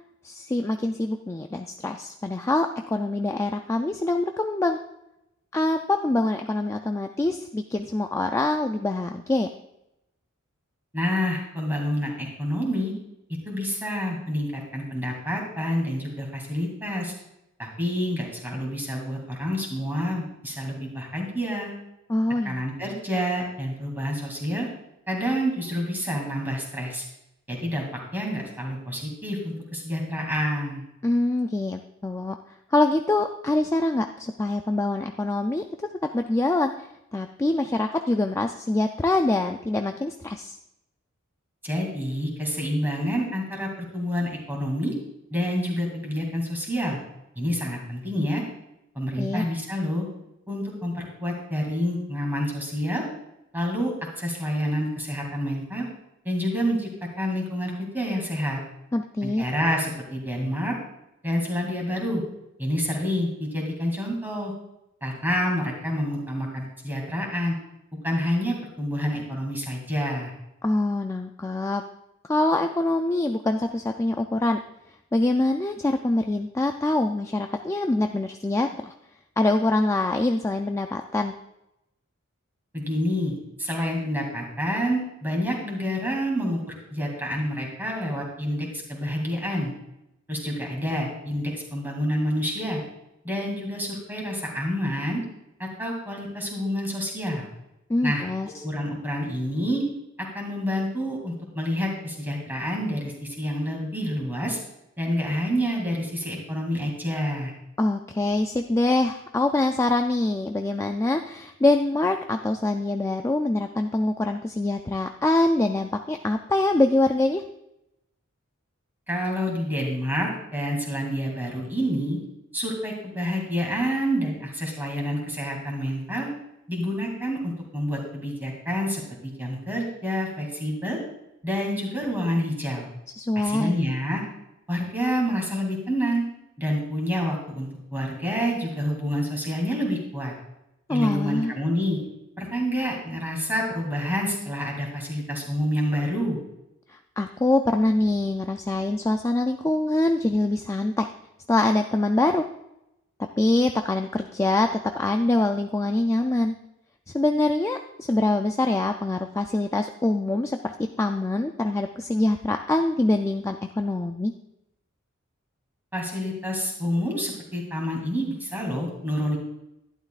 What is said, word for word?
si makin sibuk nih dan stres. Padahal ekonomi daerah kami sedang berkembang. Apa pembangunan ekonomi otomatis bikin semua orang lebih bahagia ya? Nah, pembangunan ekonomi itu bisa meningkatkan pendapatan dan juga fasilitas, tapi nggak selalu bisa buat orang semua bisa lebih bahagia. Oh iya. Tekanan kerja dan perubahan sosial kadang justru bisa nambah stres. Jadi dampaknya nggak selalu positif untuk kesejahteraan. Hmm, gitu. Kalau gitu ada cara nggak supaya pembangunan ekonomi itu tetap berjalan, tapi masyarakat juga merasa sejahtera dan tidak makin stres? Jadi, keseimbangan antara pertumbuhan ekonomi dan juga kebijakan sosial ini sangat penting ya. Pemerintah Iya. bisa loh untuk memperkuat jaring pengaman sosial, lalu akses layanan kesehatan mental, dan juga menciptakan lingkungan kerja yang sehat. Ngerti? Negara seperti Denmark dan Selandia Baru ini sering dijadikan contoh karena mereka mengutamakan kesejahteraan, bukan hanya pertumbuhan ekonomi saja. Oh, nangkep. Kalau ekonomi bukan satu-satunya ukuran, bagaimana cara pemerintah tahu masyarakatnya benar-benar sejahtera? Ada ukuran lain selain pendapatan? Begini, selain pendapatan, banyak negara mengukur kesejahteraan mereka lewat indeks kebahagiaan. Terus juga ada indeks pembangunan manusia dan juga survei rasa aman atau kualitas hubungan sosial. Hmm, Nah, jelas. ukuran-ukuran ini akan membantu untuk melihat kesejahteraan dari sisi yang lebih luas dan gak hanya dari sisi ekonomi aja. Oke, sip deh. Aku penasaran nih, bagaimana Denmark atau Selandia Baru menerapkan pengukuran kesejahteraan dan dampaknya apa ya bagi warganya? Kalau di Denmark dan Selandia Baru ini, survei kebahagiaan dan akses layanan kesehatan mental digunakan untuk membuat kebijakan seperti jam kerja fleksibel dan juga ruangan hijau. Sesuai. Hasilnya, warga merasa lebih tenang dan punya waktu untuk keluarga juga hubungan sosialnya lebih kuat. Di lingkungan Oalah. kamu nih, pernah nggak ngerasa perubahan setelah ada fasilitas umum yang baru? Aku pernah nih ngerasain suasana lingkungan jadi lebih santai setelah ada teman baru. Tapi tekanan kerja tetap ada walau lingkungannya nyaman. Sebenarnya seberapa besar ya pengaruh fasilitas umum seperti taman terhadap kesejahteraan dibandingkan ekonomi? Fasilitas umum seperti taman ini bisa loh nurunin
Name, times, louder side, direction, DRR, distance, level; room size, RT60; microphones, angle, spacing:
voice 1, 0.2-4.8 5.5-9.5 22.1-22.6 31.0-32.4 32.7-35.6 36.1-36.9 37.1-40.6 49.2-49.4 58.9-59.4 70.6-71.8 72.3-74.6 75.1-78.9 79.4-81.3 97.9-98.7 107.8-117.4 133.2-133.8 140.9-141.5 146.9-151.1 151.5-152.5 153.4-156.6 157.1-164.3, left 2 dB, 15° left, 5 dB, 0.3 m, -24 dB
voice 2, 10.9-12.9 13.5-17.1 17.6-21.7 22.4-24.7 25.1-27.0 27.5-27.8 28.1-30.8 41.6-44.9 45.3-47.0 47.4-48.4 48.9-50.1 50.5-53.0 53.5-55.9 56.2-56.9 57.2-58.6 59.2-60.8 61.2-62.2 62.6-64.5 65.0-67.5 68.0-70.3 82.7-86.6 86.9-89.7 90.3-92.8 93.2-95.2 95.6-97.5 98.0-98.2 98.6-99.8 100.3-104.6 105.0-107.5 119.1-122.2 122.5-126.3 126.7-131.0 131.4-132.9 133.4-134.2 134.7-136.2 136.6-140.3 140.9-142.0 142.4-146.4 165.9-169.4, equal, 10° right, -1 dB, 2.4 m, -28 dB
11.5 x 11.0 x 2.4 m, 0.87 s
head